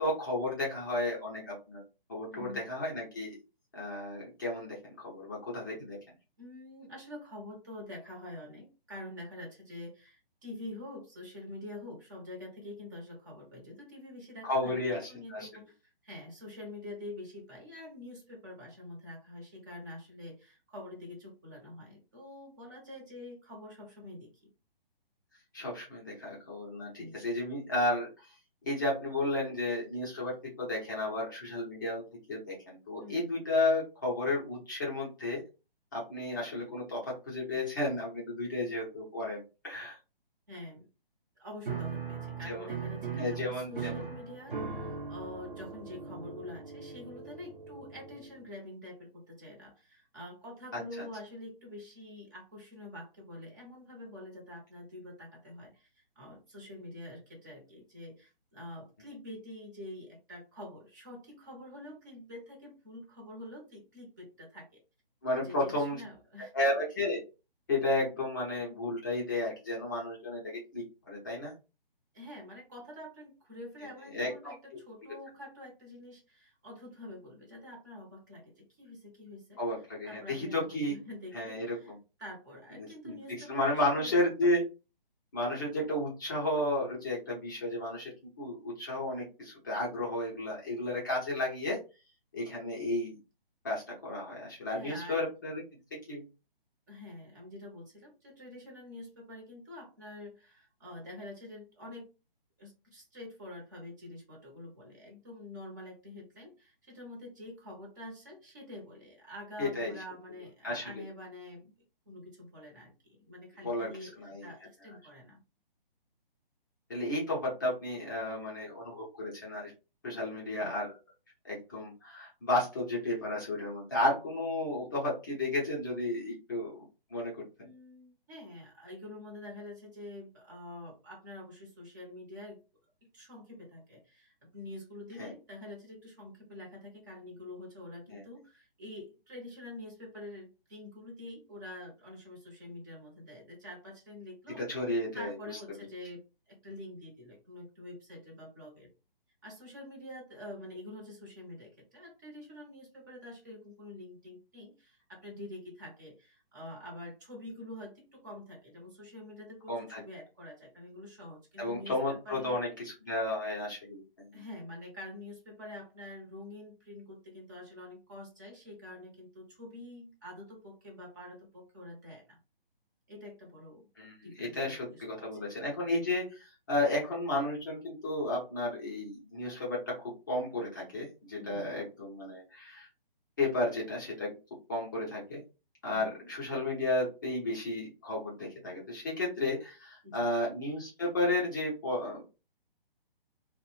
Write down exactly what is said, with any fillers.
তো খবর দেখা হয় অনেক আপনার। খবর-টবর হুম। দেখা হয় নাকি আ কেমন দেখেন খবর বা কোথা থেকে দেখেন? উম আসলে খবর তো দেখা হয় অনেক। কারণ দেখা যাচ্ছে যে টিভি হোক, সোশ্যাল মিডিয়া হোক, সব জায়গা থেকেই কিন্তু আসলে খবর পাই। যেহেতু টিভি বেশি দেখা হয় না, খবরই তখন আসে কিন্তু আসলে। হ্যাঁ, সোশ্যাল মিডিয়াতেই বেশি পাই। আর নিউজপেপার বাসার মধ্যে রাখা হয়। সে কারণে আসলে খবরের দিকে চোখ বুলানো হয়। তো বলা যায় যে খবর সবসময় দেখি। সবসময় দেখা হয় খবর। না ঠিক আছে। জি। এই যে মি আর এই যে আপনি বললেন যে নিউজপেপার থেকেও দেখেন আবার সোশ্যাল মিডিয়াও থেকেও দেখেন। তো হুম। এই দুই টা খবরের উৎসের মধ্যে আপনি আসলে কোন তফাৎ খুঁজে পেয়েছেন? আপনি তো দুই টাই যেহেতু পড়েন। হ্যাঁ, অবশ্যই তফাৎ পেয়েছি। কারণ যেমন দেখা যাচ্ছে কি হ্যাঁ, যখন যেমন, সোশ্যাল যেমন? মিডিয়ার অ যখন যে খবরগুলো আছে সেগুলোতে না একটু attention grabbing টাইপের করতে চায় এরা। আ কথাগুলো আচ্ছা, আচ্ছা। আসলে একটু বেশি আকর্ষণীয় বাক্যে বলে। এমনভাবে বলে যাতে আপনার দুই বার তাকাতে হয়। আ সোশ্যাল মিডিয়ার ক্ষেত্রে আরকি যে আ হ্যাঁ, clickbaity যেই একটা খবর, সঠিক খবর হলেও clickbait থাকে, ভুল খবর হলেও ক্লিক clickbait টা থাকে। মানে যে জিনিস ১ম শুনে দেখাইয়া রাখে সেটা একদম মানে ভুলটাই দেয় আরকি যেন মানুষজন এটাকে ক্লিক করে, তাই না? হ্যাঁ, মানে কথাটা আপনার ঘুরে ফিরে হ্যাঁ, এমন একটা বলবে, একদম একটা ঠিক বলেছেন। ছোটখাটো একটা জিনিস অদ্ভুতভাবে বলবে। যাতে আপনার অবাক লাগে যে, "কি হইছে, কি হইছে?" অবাক লাগে। হ্যাঁ, তারপর দেখি আপনি তো কি? দেখি হ্যাঁ, এরকম। তারপর। আর কিন্তু দেখছেন নিউজপেপারে মানে আসলে মানুষের যে মানুষের যে একটা উৎসাহর যে একটা বিষয় যে মানুষের কিন্তু উৎসাহ অনেক কিছুতে আগ্রহ এগুলা, এগুলারে কাজে লাগিয়ে এখানে এই কাজটা করা হয় আসলে। আর হ্যাঁ, নিউজ আর পেপার এর ক্ষেত্রে কি হ্যাঁ, আমি যেটা বলছিলাম যে ট্র্যাডিশনাল নিউজপেপারে কিন্তু আপনার আ দেখা যাচ্ছে যে অনেক স স্ট্রেইট ফরওয়ার্ড ভাবে জিনিসপত্রগুলো বলে। একদম নরমাল একটা হেডলাইন। সেটার মধ্যে যে খবরটা আছে সেটাই বলে। সেটাই, আগাগোড়া সেটাই। মানে আ আসলেই আনায়-বানায় কোন কিছু বলে না আরকি। মানে খালি, বলার খালি কিছু নাই আ এখানে এক্সটেন্ড করে আসলে। না। তাহলে এই তফাৎটা আপনি আ মানে অনুভব করেছেন আর সোশ্যাল মিডিয়া হুম। আর একদম বাস্তব যে পেপার আছে ওইটার মধ্যে। আর কোন তফাৎ কি দেখেছেন যদি একটু মনে করতেন? উম হ্যাঁ, এগুলোর মধ্যে দেখা যাচ্ছে যে আ আপনার অবশ্যই সোশ্যাল মিডিয়ায় একটু সংক্ষেপে থাকে। আপনি নিউজগুলো দিলে হ্যাঁ, দেখা যাচ্ছে যে একটু সংক্ষেপে লেখা থাকে। কারণ এগুলো হচ্ছে ওরা হ্যাঁ, কিন্তু এই ট্র্যাডিশনাল নিউজপেপারের লিঙ্ক গুলো দিয়েই ওরা অনেক সময় সোশ্যাল মিডিয়ার মধ্যে দেয়। যে চার পাঁচ লাইন লিখলো, এটা ছড়িয়ে দেয় তারপরে বুঝতে হচ্ছে যে পেরেছি। একটা লিঙ্ক দিয়ে দিল। কোনো একটা ওয়েবসাইটের বা ব্লগের। আর সোশ্যাল মিডিয়া আ মানে এগুলো হচ্ছে সোশ্যাল মিডিয়ার ক্ষেত্রে। আর ট্র্যাডিশনাল নিউজপেপারে তো আসলে এরকম কোনো লিঙ্ক-টিঙ্ক নেই। আপনার ডিরেক্টই থাকে। আ আবার ছবিগুলো হয়তো একটু কম থাকে। যেমন সোশ্যাল মিডিয়াতে কম প্রচুর ছবি থাকে এড করা যায়। কারণ এগুলো সহজ। কিন্তু এবং চমৎপ্রদ নিউজপেপারে অনেক কিছু দেওয়া হয় আসলেই। হ্যাঁ, হ্যাঁ, মানে কারণ নিউজপেপারে আপনার রঙিন প্রিন্ট করতে কিন্তু আসলে অনেক কস্ট যায়। সেই কারণে কিন্তু ছবি আদতপক্ষে বা পারতপক্ষে ওরা দেয় না। এটা একটা বড় হুম, ডিফারেন্স এটা আমি সত্যি নোটিস কথা করেছি। বলেছেন। এখন এই যে আ এখন মানুষজন কিন্তু আপনার এই নিউজপেপারটা খুব কম পড়ে থাকে। যেটা হুম, একদম মানে পেপার যেটা সেটা খুব কম পড়ে থাকে। আর হুম, সোশ্যাল মিডিয়াতেই বেশি খবর দেখে থাকে। তো সেক্ষেত্রে আ জি। নিউজপেপারের যে প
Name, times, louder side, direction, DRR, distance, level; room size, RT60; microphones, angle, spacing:
voice 1, 0.0-1.8 2.1-3.4 3.7-6.0 14.4-15.5 25.5-28.3 28.7-32.0 32.3-35.4 35.9-40.0 42.5-42.7 43.1-44.1 50.7-51.0 65.2-66.0 66.5-67.2 67.7-71.5 74.1-74.5 79.6-81.0 81.3-82.0 82.8-83.1 83.5-84.6 85.3-91.8 92.3-93.2 93.6-95.6 96.1-96.2 109.6-109.9 110.6-110.9 113.6-114.5 116.9-119.7 120.0-120.9 121.4-126.7 127.1-127.3 135.2-135.3 138.1-138.2 144.6-145.3 159.7-160.0 161.6-164.4 174.0-179.9 180.3-182.9 183.4-184.3 184.7-185.4 185.8-192.2, left 2 dB, 20° left, -5 dB, 0.5 m, -33 dB
voice 2, 2.3-2.6 6.4-24.5 26.8-27.2 33.0-33.4 40.5-40.9 41.4-64.8 65.3-66.5 72.1-81.9 82.2-84.2 94.7-95.2 96.9-102.1 102.6-111.7 112.1-115.4 120.5-120.8 127.6-132.6 133.1-148.9 149.4-162.6 164.3-172.4 173.1-173.9 174.2-175.4 181.4-181.7 185.8-186.1 190.0-190.3, left 1 dB, 20° right, -1 dB, 0.6 m, -46 dB
Piano, 41.7-48.4, right 5 dB, 60° right, 0.7 m, -40 dB
2.5 x 2.0 x 3.0 m, 0.30 s
figure-of-eight pair, 140°, 29 cm